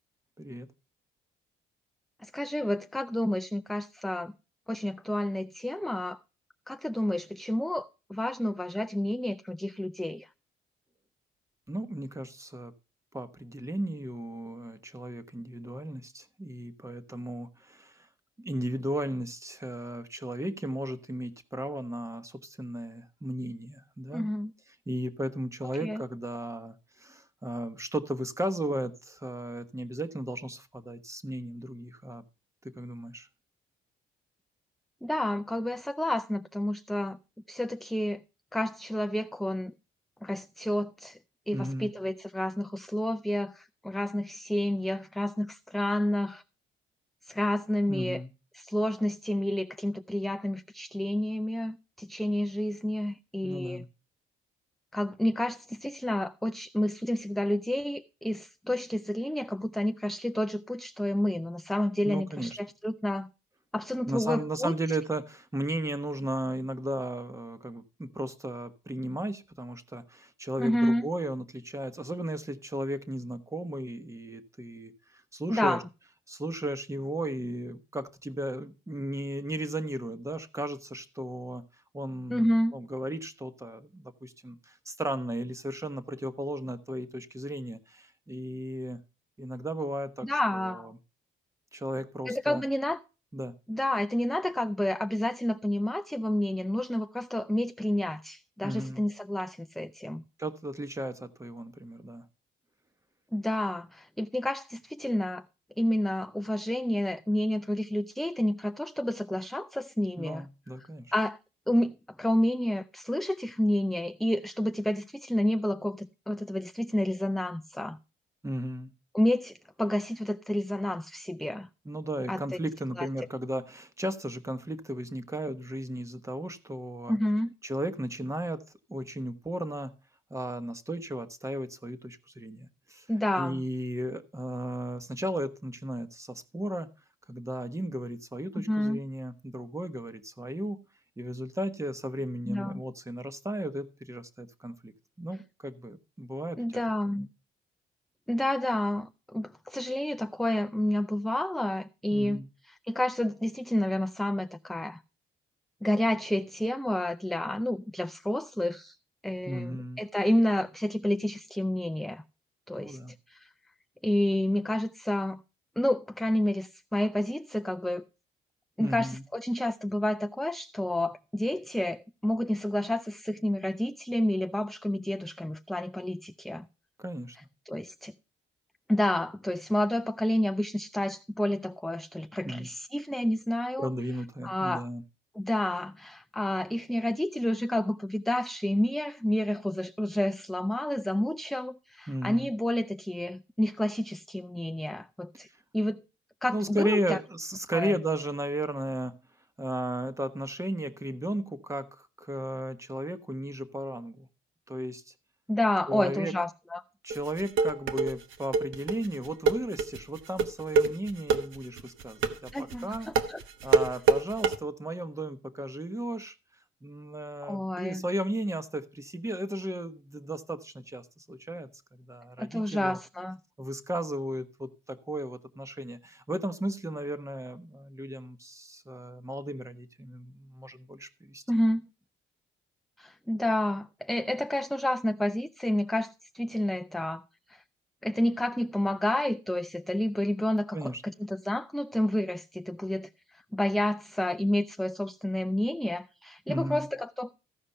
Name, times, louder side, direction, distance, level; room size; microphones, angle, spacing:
voice 1, 2.2-4.3 4.7-6.2 6.7-10.3 24.1-24.5 25.8-26.0 35.0-37.2 37.5-38.2 38.5-39.7 40.2-41.2 41.5-46.4 47.3-48.2 48.5-53.8 54.9-63.3 63.7-64.7 70.6-71.1 75.5-75.8 82.3-82.7 90.2-90.9 92.3-93.0 93.7-100.2 103.3-105.4 105.8-110.5 111.1-111.4 111.7-118.0 119.1-121.7 122.3-122.4 123.0-123.1 127.1-127.5 133.1-133.6 138.6-139.0 142.5-142.8 146.6-147.3 148.3-155.0 155.8-159.0 159.2-162.2 162.7-163.0 163.3-163.5 164.0-165.4 165.8-168.0 168.8-176.7 177.7-178.1 178.9-183.9 184.4-184.9 185.3-195.5 195.7-196.0 196.4-197.2 197.7-197.9 205.5-206.8 212.5-213.4 217.4-218.0 222.4-223.4 231.5-231.8 233.0-237.2 237.5-237.6 238.0-247.3, left 1 dB, ahead, 0.5 m, -29 dB
voice 2, 11.7-12.7 13.1-18.1 18.4-24.3 24.9-32.2 32.8-33.3 41.5-41.9 47.9-48.3 53.4-53.9 62.0-62.5 64.1-74.9 75.3-75.8 76.3-81.6 81.9-89.0 89.4-90.9 91.7-92.6 93.3-93.5 98.6-99.0 100.4-102.2 110.2-111.1 118.4-118.9 121.8-127.2 127.6-128.6 128.9-129.9 130.3-133.1 133.4-136.9 137.3-140.9 141.2-144.9 145.2-146.6 147.1-147.3 152.1-152.5 159.5-160.0 162.7-163.1 168.8-169.2 177.0-177.4 182.4-182.7 183.8-185.0 192.1-192.5 196.5-199.2 199.6-204.3 204.7-205.1 205.9-206.3 207.0-213.1 213.6-216.4 216.8-221.7 222.0-223.0 223.6-231.4 240.7-241.0 246.5-246.9, right 1 dB, 15° right, 1.2 m, -35 dB
sound 1, 207.1-214.6, right 4 dB, 80° right, 1.1 m, -25 dB
14.5 x 5.0 x 5.5 m
cardioid pair, 90°, 20 cm